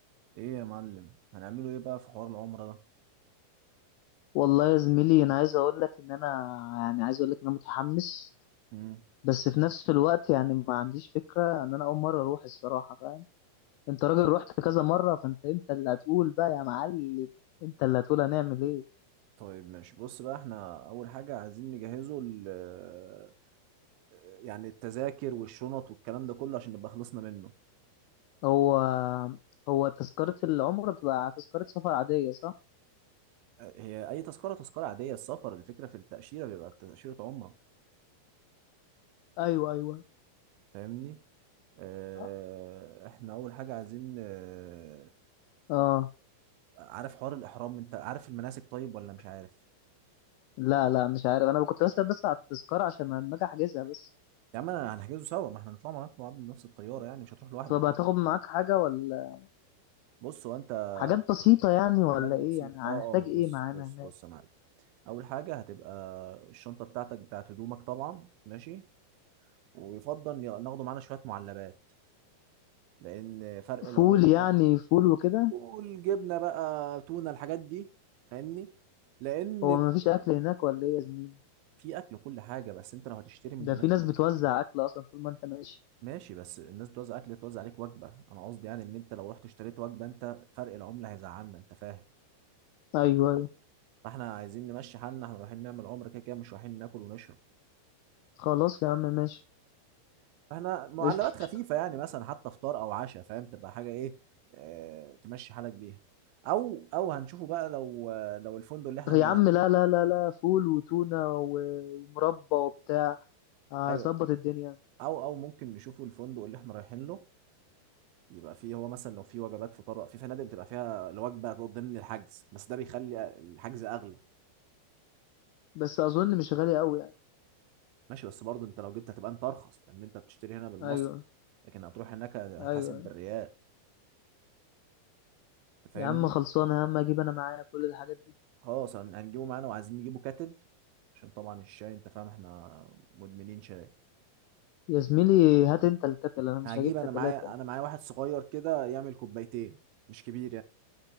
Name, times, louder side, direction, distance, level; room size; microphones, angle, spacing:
voice 1, 0.4-2.8 8.7-9.0 19.4-23.3 24.1-27.5 33.6-37.5 40.7-41.2 41.8-45.1 46.8-49.5 54.5-57.8 60.2-61.2 62.1-63.4 63.7-64.5 65.1-68.9 69.7-71.7 73.0-74.5 75.5-77.9 78.3-78.7 79.2-79.9 81.8-83.9 86.0-92.0 94.0-97.4 100.5-104.2 104.5-106.0 106.4-109.5 113.8-114.1 115.0-117.3 118.3-124.2 128.1-131.0 131.7-133.5 135.9-136.3 138.6-140.6 141.2-143.9 146.6-149.8 150.1-150.6, right 14 dB, 85° right, 2.0 m, -38 dB
voice 2, 4.4-8.3 9.2-11.1 11.4-13.3 13.9-17.3 17.6-18.8 28.4-29.4 29.7-32.5 39.4-40.0 42.2-42.3 45.7-46.1 50.6-54.1 57.7-59.4 61.0-64.1 74.0-75.5 79.6-81.3 83.6-85.8 92.9-93.5 98.4-99.4 101.0-101.1 109.1-113.2 113.7-114.8 125.8-127.1 130.8-131.2 132.6-133.1 136.0-138.2 144.9-147.3, left 16 dB, 90° left, 2.3 m, -27 dB
10.5 x 5.4 x 4.0 m
omnidirectional pair, 5.1 m